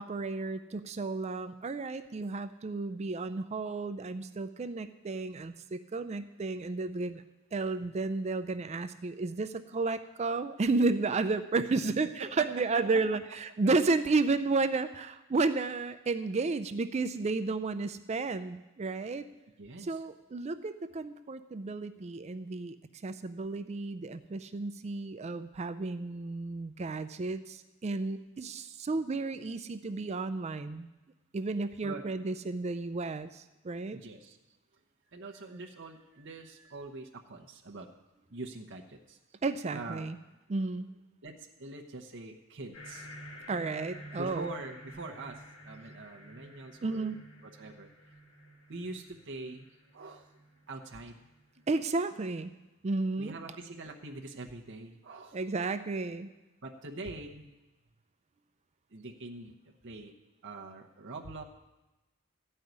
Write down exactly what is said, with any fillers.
operator took so long. All right, you have to be on hold. I'm still connecting. I'm still connecting. And then, they- and then they're gonna ask you, is this a collect call? And then the other person on the other line doesn't even wanna wanna engage because they don't wanna spend, right? Yes. So look at the comfortability and the accessibility, the efficiency of having gadgets, and it's so very easy to be online, even if your But friend is in the U S, right? yes. And also there's all there's always a cons about using gadgets. Uh Exactly. Mm. let's let's just say kids. All right. Oh. Before before us, I mean, uh, millennials or Mhm. whatsoever, we used to play outside. Exactly. We have a Mhm. physical activities every day. Exactly. But today they can play uh, Roblox,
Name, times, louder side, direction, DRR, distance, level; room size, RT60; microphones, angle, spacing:
voice 1, 0.0-7.2 7.5-19.2 19.8-22.8 23.0-30.9 31.3-34.0 39.4-40.2 40.5-40.9 43.5-44.5 46.8-47.2 51.7-52.5 52.8-53.4 55.3-56.3, right 3 dB, 30° right, 11 dB, 0.4 m, -32 dB
voice 2, 19.6-20.0 28.7-28.8 31.8-32.0 33.9-34.4 35.1-37.9 38.3-39.2 39.7-40.1 41.2-43.1 44.2-47.9 48.7-49.6 49.9-50.3 50.7-51.2 53.2-55.4 56.6-57.6 58.9-59.5 59.8-60.1 60.4-61.4, right 2 dB, 60° right, 2 dB, 0.9 m, -44 dB
sound 1, 42.7-51.7, equal, 75° left, 3.8 m, -51 dB
13.5 x 5.6 x 9.3 m, 1.1 s
head